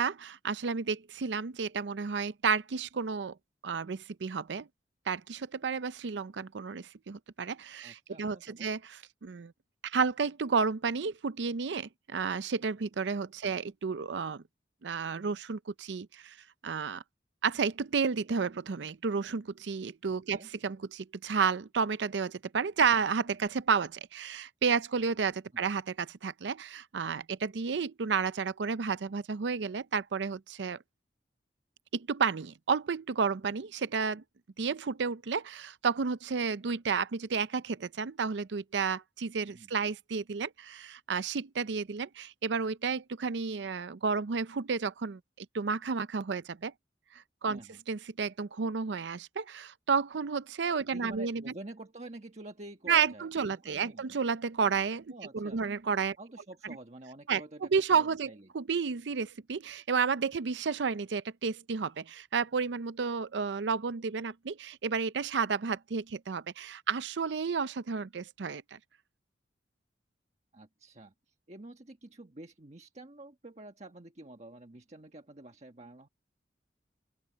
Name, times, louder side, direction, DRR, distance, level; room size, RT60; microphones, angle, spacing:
voice 1, 0.0-3.3 3.6-4.7 5.1-9.5 9.8-14.4 14.8-16.4 16.6-17.0 17.4-30.8 31.9-34.2 34.6-46.7 47.1-47.6 47.9-51.5 52.9-56.2 57.3-68.8, right 5 dB, 75° right, 0.5 m, -31 dB
voice 2, 7.8-8.7 13.4-13.6 20.3-20.5 22.9-23.1 25.5-25.6 39.5-39.7 47.5-47.8 50.9-54.2 55.1-55.7 56.2-57.7 58.0-58.5 70.5-76.1, right 2 dB, 40° right, 1.4 m, -48 dB
open air
head